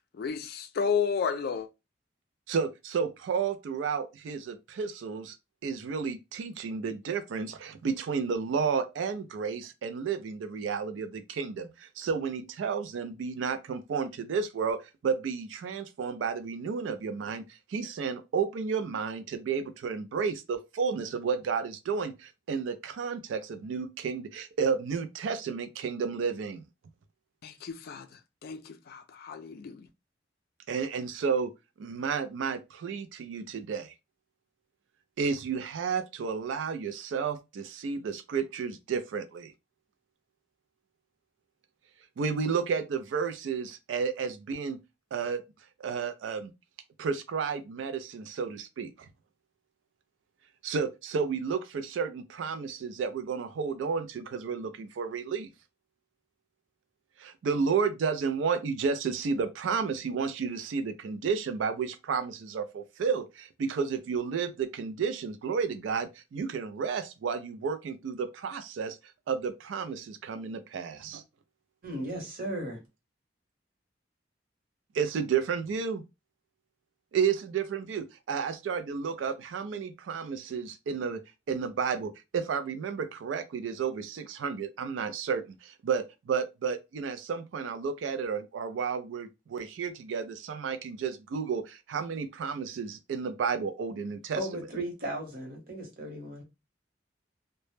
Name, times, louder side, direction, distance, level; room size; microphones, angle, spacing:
voice 1, 0.1-1.7 27.4-29.9, left 6 dB, 55° left, 0.3 m, -32 dB
voice 2, 2.5-5.4 5.6-26.6 30.7-31.5 31.8-33.9 35.2-39.5 42.2-44.8 45.1-45.4 45.8-46.5 47.0-49.1 50.6-55.5 57.2-69.0 69.3-71.2 74.9-76.0 77.1-81.2 81.5-94.4, right 6 dB, 85° right, 0.3 m, -32 dB
voice 3, 71.8-72.8 94.3-96.4, right 1 dB, 50° right, 0.9 m, -36 dB
2.1 x 2.0 x 3.0 m
head